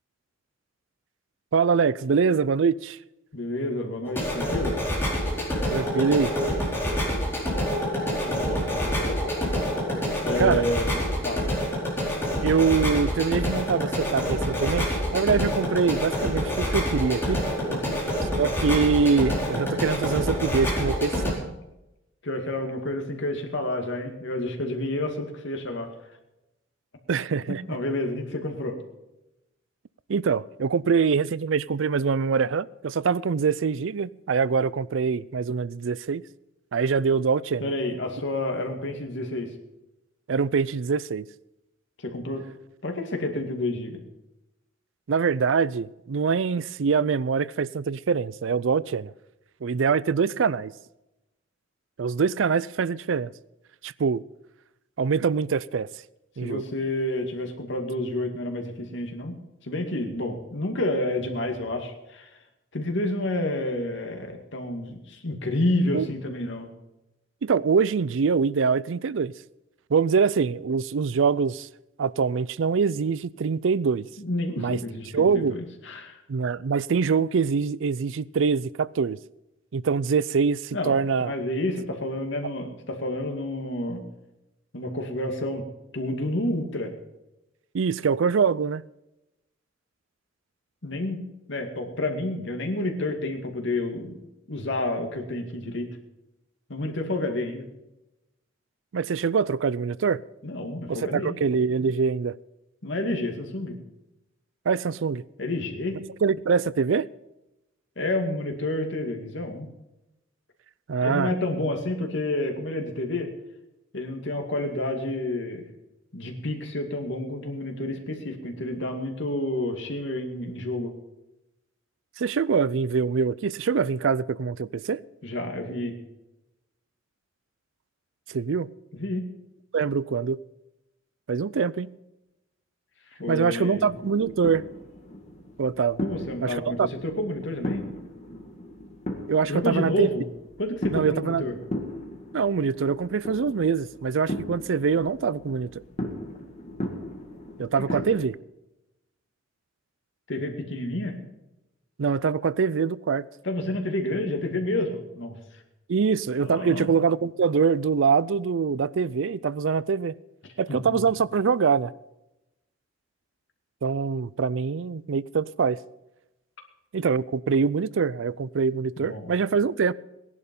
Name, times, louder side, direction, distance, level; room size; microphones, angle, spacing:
voice 1, 1.5-3.0 5.7-6.3 10.4-10.6 12.4-17.4 18.4-21.3 27.1-27.6 30.1-36.2 36.7-37.7 40.3-41.3 45.1-49.1 49.6-50.7 52.0-53.3 53.8-54.2 55.0-55.9 56.4-56.6 65.9-66.1 67.4-69.3 69.9-71.7 72.0-74.1 74.6-74.8 75.1-75.6 76.3-79.2 79.7-81.3 87.7-88.8 98.9-100.2 100.9-102.4 104.7-105.2 106.2-107.1 110.9-111.3 122.2-125.0 128.3-128.7 129.7-130.4 131.3-131.9 133.3-134.6 135.6-136.0 136.4-136.9 139.3-140.1 140.9-141.4 142.3-145.7 147.6-148.3 152.0-153.2 155.9-160.1 160.6-161.9 163.8-165.8 166.9-169.9, right 5 dB, 70° right, 0.4 m, -24 dB
voice 2, 3.3-4.8 8.2-9.2 10.2-11.5 17.7-18.2 22.2-25.9 27.7-28.8 37.6-39.5 42.0-42.4 42.8-44.0 56.4-59.3 59.6-62.3 62.7-66.7 74.2-76.2 80.7-80.9 81.2-84.0 84.7-85.6 85.9-86.9 90.8-91.2 91.5-94.2 94.5-95.9 96.7-97.7 100.4-101.4 102.8-103.8 105.4-106.0 108.0-109.7 111.0-113.3 113.9-115.7 116.1-120.9 125.2-126.0 128.9-129.3 133.2-133.9 136.0-137.9 139.5-140.3 140.6-141.5 147.8-147.9 150.3-151.2 153.4-155.4 156.4-157.1 160.7-161.0 169.0-169.3, left 1 dB, 65° left, 2.3 m, -29 dB
sound 1, 4.1-21.3, equal, 10° left, 4.7 m, -27 dB
sound 2, 133.7-148.3, left 1 dB, 35° left, 2.0 m, -37 dB
18.0 x 11.0 x 5.4 m
head